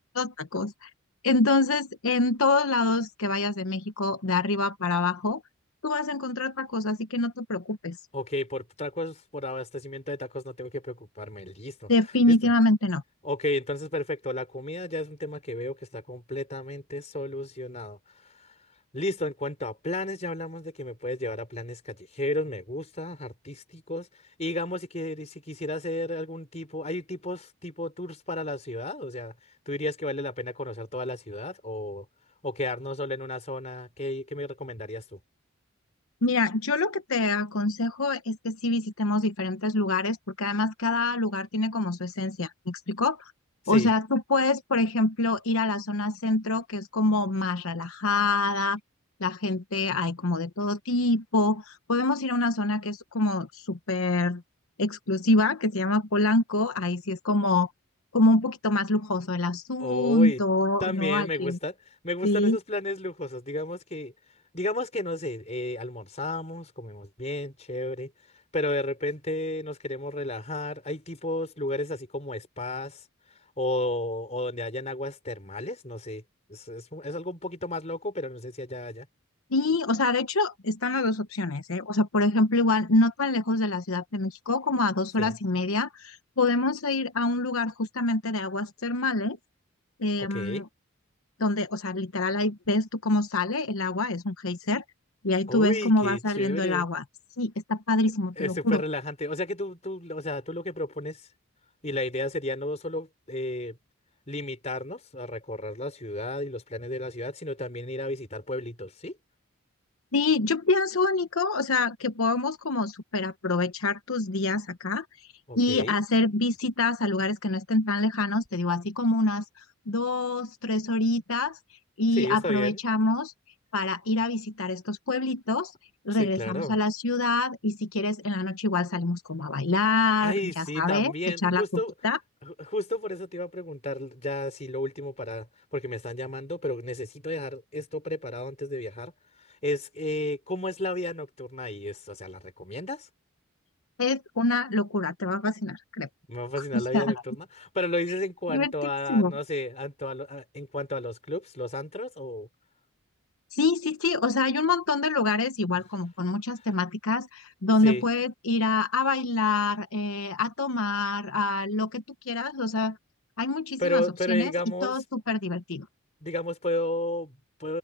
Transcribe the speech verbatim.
los tacos. Entonces, en todos lados que vayas de México, de arriba para abajo, tú vas a encontrar tacos, así que no te preocupes. Ok, por tacos, por abastecimiento de tacos no tengo que preocuparme. Listo. Listo. Definitivamente no. Ok, entonces perfecto. La comida ya es un tema que veo que está completamente solucionado. Listo, en cuanto a planes, ya hablamos de que me puedes llevar a planes callejeros, me gusta, artísticos. Y digamos, si, quiere- si quisiera hacer algún tipo, ¿hay tipos, tipo tours para la ciudad? O sea, ¿tú dirías que vale la pena conocer toda la ciudad o, o quedarnos solo en una zona? ¿Qué, qué me recomendarías tú? Mira, yo lo que te aconsejo es que sí visitemos diferentes lugares, porque además cada lugar tiene como su esencia, ¿me explicó? O Sí, sea, tú puedes, por ejemplo, ir a la zona centro, que es como más relajada, la gente hay como de todo tipo. Podemos ir a una zona que es como súper exclusiva, que se llama Polanco, ahí sí es como, como un poquito más lujoso el uy, asunto, ¿no? también me Aquí, gustan, me gustan sí. esos planes lujosos. Digamos que, digamos que no sé, eh, almorzamos, comemos bien, chévere, pero de repente nos queremos relajar. Hay tipos, lugares así como spas o, o donde hayan aguas termales, no sé. Es, es, un- es algo un poquito más loco, pero no sé si allá haya. Sí, o sea, de hecho están las dos opciones, ¿eh? O sea, por ejemplo, igual, no tan lejos de la Ciudad de México, como a dos horas Sí, y media, podemos ir a un lugar justamente de aguas termales, ok, em, donde, o sea, literal, ahí ves tú cómo sale el agua, es un geyser, y ahí tú ves uy, cómo va qué saliendo el chévere. agua. Sí, está padrísimo, te Es lo súper juro. relajante. O sea que tú, tú, o sea, tú lo que propones y la idea sería no solo eh, limitarnos a recorrer la ciudad y los planes de la ciudad, sino también ir a visitar pueblitos, ¿sí? Sí, yo pienso, Nico, o sea, que podemos como súper aprovechar tus días acá Ok, y hacer visitas a lugares que no estén tan lejanos, te digo, así como unas dos, tres horitas y sí, está bien. aprovechamos para ir a visitar estos pueblitos, Sí, regresamos a claro. la ciudad y si quieres en la noche igual salimos como a bailar, Ay, ya sí, sabes, también. echar la Justo, copita. ju- justo por eso te iba a preguntar ya sí lo último para, porque me están llamando, pero necesito dejar esto preparado antes de viajar. Es, eh, ¿cómo es la vida nocturna ahí? Es, o sea, ¿la recomiendas? Es una locura, te va a fascinar, creo. Me va a O fascinar la vida sea, nocturna. Pero lo dices en cuanto a, divertidísimo. no sé, anto a lo- a- en cuanto a los clubs, los antros, o. Sí, sí, sí, o sea, hay un montón de lugares, igual como con muchas temáticas, donde Sí, puedes ir a, a bailar, eh, a tomar, a lo que tú quieras, o sea, hay muchísimas pero, pero opciones y todo es digamos, súper divertido. digamos, puedo, puedo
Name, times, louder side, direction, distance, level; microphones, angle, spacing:
voice 1, 0.2-0.9 1.2-5.4 5.8-8.0 11.9-13.0 36.2-43.3 43.7-48.8 49.2-54.4 54.8-57.7 58.1-61.6 62.2-62.6 79.5-89.4 90.0-90.7 91.4-94.8 95.2-97.0 97.4-98.8 110.1-115.1 115.5-121.6 122.0-123.3 123.7-125.7 126.0-131.1 131.4-131.6 132.0-132.2 144.0-146.1 146.7-147.1 148.5-149.3 153.5-163.0 163.4-164.5 164.8-165.9, left 2 dB, 80° left, 1.0 m, -26 dB
voice 2, 8.1-11.9 12.3-12.4 13.2-18.0 18.4-18.5 18.9-24.1 24.4-29.3 29.7-32.1 32.4-35.2 43.7-43.9 59.8-60.4 60.8-61.8 62.0-64.1 64.5-68.1 68.5-73.0 73.6-76.2 76.5-79.1 85.2-85.3 90.3-90.6 95.5-96.9 98.4-101.2 101.8-103.8 104.3-109.1 115.5-116.0 122.2-122.8 126.2-126.7 130.2-131.9 132.4-135.5 135.7-139.1 139.6-143.1 146.3-152.5 157.8-158.0 163.8-165.0 166.2-167.8, left 1 dB, 30° left, 5.4 m, -32 dB
head